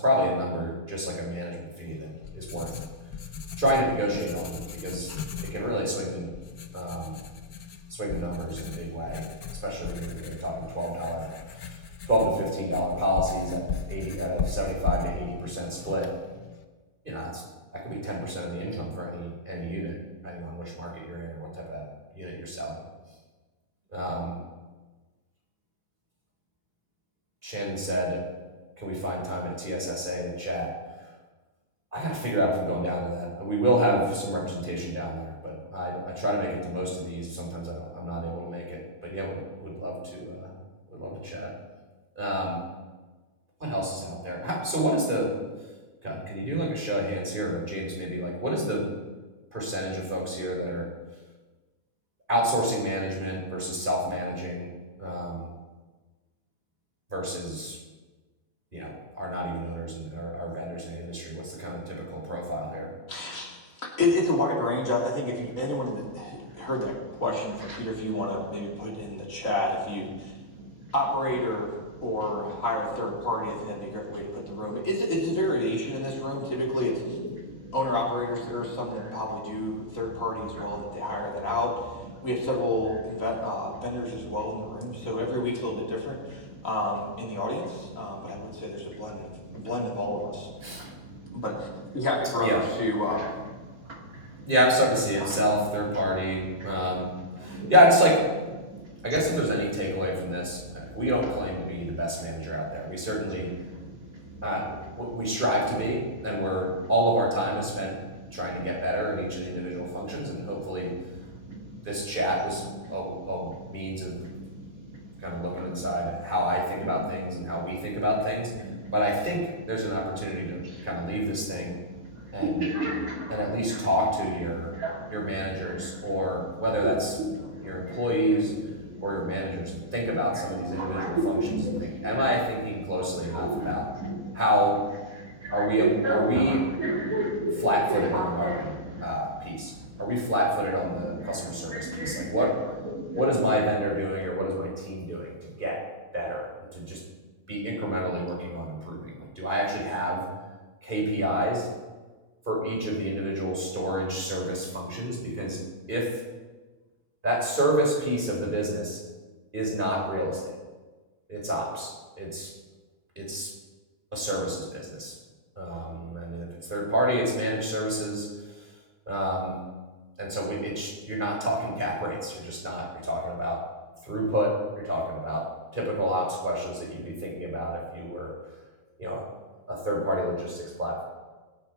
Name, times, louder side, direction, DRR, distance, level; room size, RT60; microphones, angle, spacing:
voice 1, 0.0-2.7 3.6-5.1 5.5-6.3 6.7-7.2 7.9-9.3 9.6-11.3 11.5-11.7 12.1-16.2 17.1-17.4 17.7-20.0 20.2-21.9 22.1-22.8 23.9-24.3 27.4-28.2 28.8-30.8 31.9-40.5 40.9-41.5 42.2-42.6 43.6-45.4 46.0-48.9 49.5-50.9 52.3-54.7 55.0-55.5 57.1-57.8 58.7-62.9 90.6-90.8 92.4-92.7 94.5-97.1 97.4-98.3 99.0-103.5 104.4-108.0 108.3-111.0 111.8-114.3 115.2-118.5 118.9-121.8 122.3-122.6 123.3-124.7 125.1-127.1 127.6-128.5 129.0-131.4 132.0-133.8 134.4-134.9 135.5-136.6 137.6-138.7 139.0-139.7 140.0-142.7 143.2-145.9 146.1-147.0 147.5-150.3 150.8-151.7 152.5-155.6 155.9-156.2 157.2-159.0 159.5-160.6 161.3-162.5 163.2-163.5 164.1-165.1 165.6-168.3 169.1-169.6 170.2-173.7 174.0-178.4 179.0-179.3 179.7-181.0, equal, 35° right, -2 dB, 4.0 m, -28 dB
Writing, 1.8-16.6, left 6 dB, 85° left, 1.5 m, -37 dB
voice 2, 63.1-70.3 70.9-71.7 72.0-77.0 77.7-81.7 82.2-90.5 91.3-91.7 91.9-93.3 94.9-95.0, left 1 dB, 65° left, -3 dB, 3.6 m, -29 dB
voice 3, 65.5-66.7 67.6-69.5 70.0-70.9 71.5-75.5 75.8-77.9 78.4-81.5 82.0-82.7 82.9-92.1 93.0-94.5 95.2-97.7 98.6-99.2 99.6-101.3 101.6-105.4 105.9-106.9 107.9-116.3 116.8-118.9 119.3-119.9 120.2-134.6 135.1-143.7, right 1 dB, 80° right, -1 dB, 3.1 m, -37 dB
22.5 x 10.5 x 4.5 m, 1.3 s
omnidirectional pair, 1.5 m